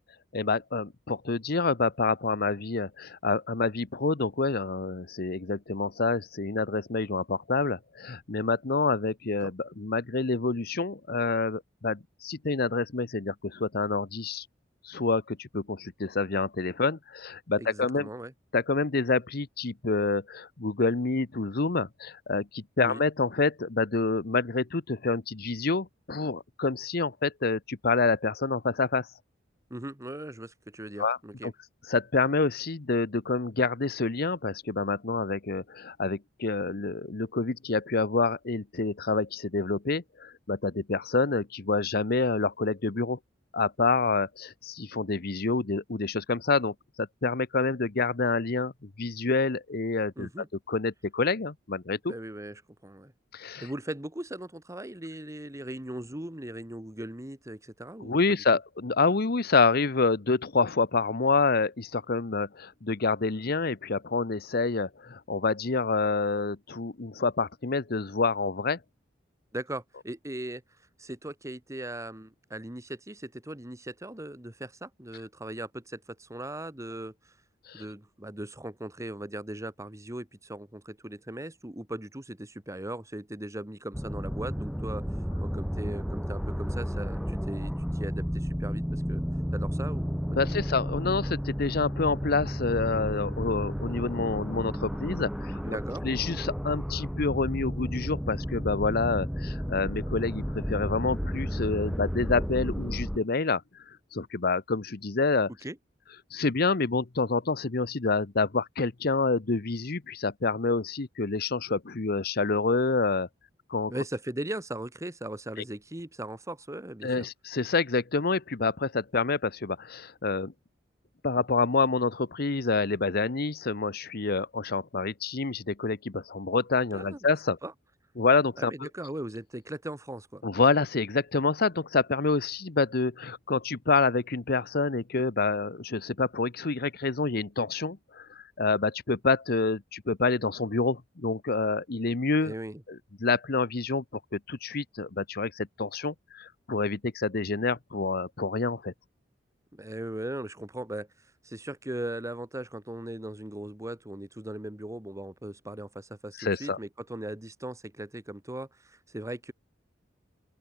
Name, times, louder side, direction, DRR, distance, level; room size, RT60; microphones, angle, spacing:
voice 1, 0.3-14.4 14.8-18.1 18.5-29.1 31.0-31.2 31.4-31.5 31.9-43.2 43.5-50.3 50.7-52.1 53.3-53.7 58.0-68.8 77.7-77.8 90.4-95.8 96.0-103.6 104.1-105.5 106.3-113.3 113.7-113.9 117.0-120.5 121.2-127.6 128.2-128.9 130.4-142.5 143.2-144.0 144.3-148.9 156.4-156.8, left 4 dB, 55° left, 0.9 m, -27 dB
voice 2, 17.6-18.3 22.8-23.0 29.7-31.5 50.2-50.5 52.1-53.1 53.6-58.6 69.5-70.6 71.0-77.3 77.7-85.0 85.4-89.2 89.5-90.6 95.6-96.0 105.6-105.8 113.9-117.3 126.9-127.2 127.6-127.7 128.6-130.4 142.4-142.8 149.7-151.1 151.4-159.5, right 1 dB, 15° right, 1.6 m, -39 dB
sound 1, 83.9-103.2, equal, ahead, 1.2 m, -32 dB
open air
head